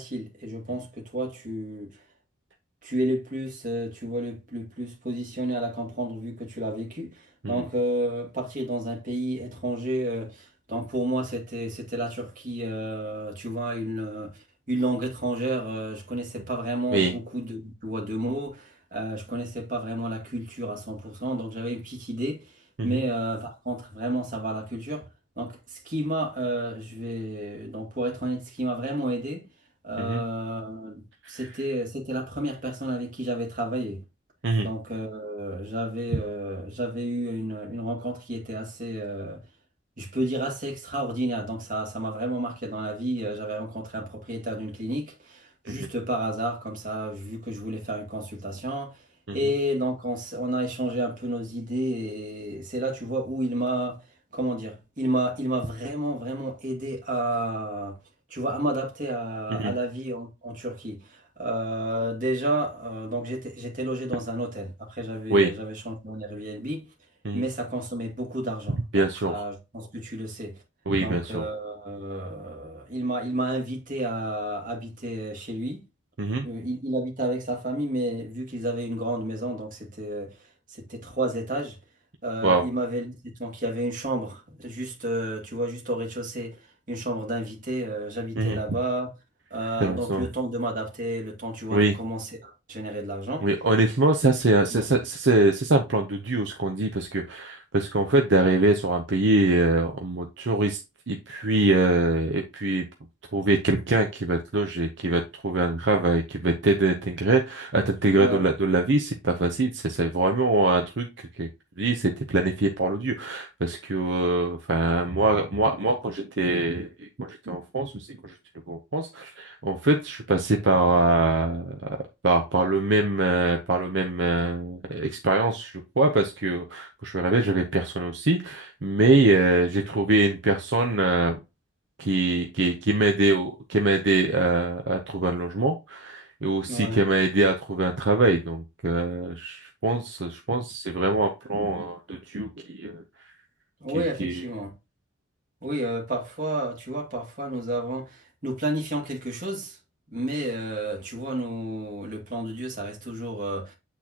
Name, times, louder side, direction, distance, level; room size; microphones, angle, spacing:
voice 1, 0.0-1.9 2.8-22.4 22.8-25.1 25.4-29.5 29.8-34.0 34.6-39.4 40.0-49.0 49.3-54.0 54.3-58.0 58.3-66.8 67.3-70.6 71.0-75.8 76.4-80.3 80.7-81.8 82.2-86.6 86.9-89.1 89.5-93.5 94.7-94.9 108.2-108.4 136.6-137.0 143.8-144.7 145.6-149.8 150.1-153.7, right 1 dB, 40° right, 2.1 m, -31 dB
voice 2, 68.9-69.3 70.9-71.5 76.2-76.5 82.4-82.6 88.4-88.6 89.8-90.3 91.7-91.9 93.4-100.8 101.1-102.9 103.3-111.5 111.8-118.3 118.7-122.0 122.2-131.4 132.0-143.0 143.9-144.4, right 2 dB, 65° right, 0.8 m, -23 dB
8.3 x 4.0 x 2.9 m
head